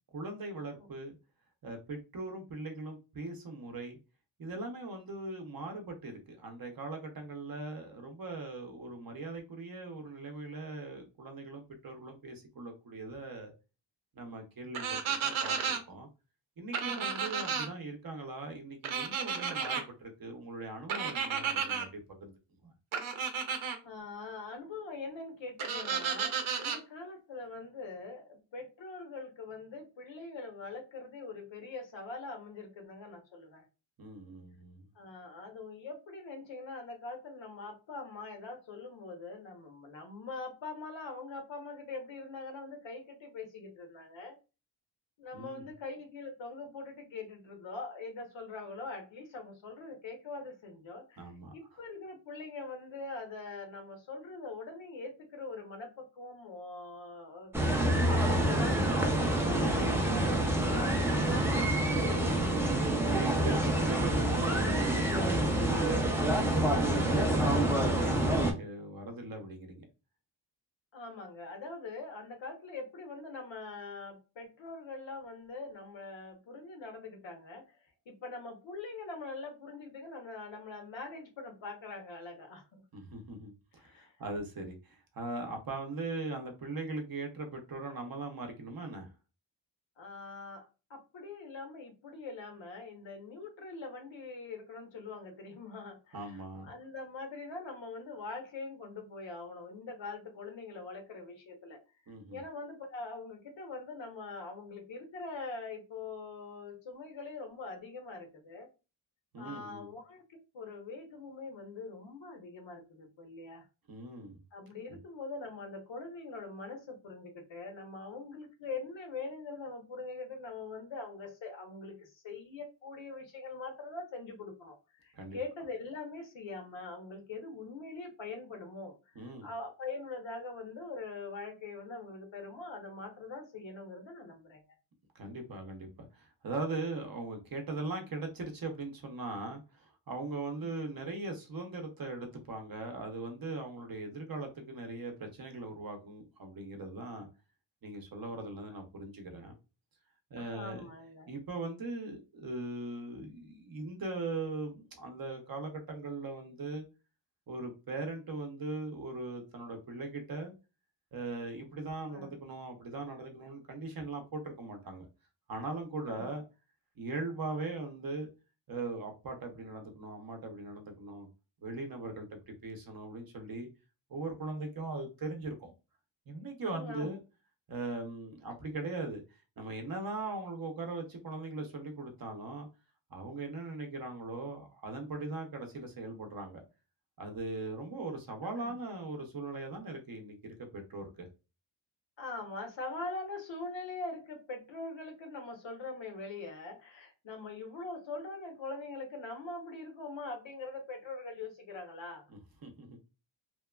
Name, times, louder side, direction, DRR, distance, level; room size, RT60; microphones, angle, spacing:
voice 1, 0.1-1.2 1.6-4.0 4.4-13.5 14.1-16.1 16.6-21.9 22.2-22.3 22.6-22.7 34.0-34.8 45.3-45.7 51.2-51.5 62.0-62.4 63.1-69.9 82.9-89.1 96.1-96.7 102.1-102.4 109.3-109.9 113.9-114.4 114.9-115.0 125.1-125.4 129.2-129.5 135.1-147.3 147.8-149.5 150.3-150.9 151.3-156.9 157.5-160.5 161.1-165.1 165.5-166.4 167.0-168.3 168.7-171.3 171.6-173.7 174.1-175.7 176.3-177.2 177.7-179.2 179.6-182.7 183.1-186.6 187.2-190.4 190.7-191.3 202.6-203.0, right 2 dB, 50° right, 4 dB, 0.6 m, -40 dB
sound 1, 14.7-15.8 16.7-17.7 18.8-19.8 20.9-21.9 22.9-23.8 25.6-26.8, right 6 dB, 85° right, 0.7 m, -32 dB
voice 2, 16.8-17.2 23.8-33.6 34.9-44.4 45.2-57.5 57.8-61.4 70.9-77.8 78.1-82.8 83.8-84.1 90.0-108.7 109.4-110.2 110.5-113.6 114.5-134.6 140.6-140.7 150.4-151.3 162.1-162.3 166.1-166.3 176.7-177.1 188.6-188.7 192.2-202.3, left 3 dB, 70° left, 3 dB, 0.9 m, -43 dB
sound 2, 57.5-68.5, right 1 dB, 5° right, 0.4 m, -27 dB
2.9 x 2.2 x 2.2 m, 0.29 s
wide cardioid pair, 160°, 47 cm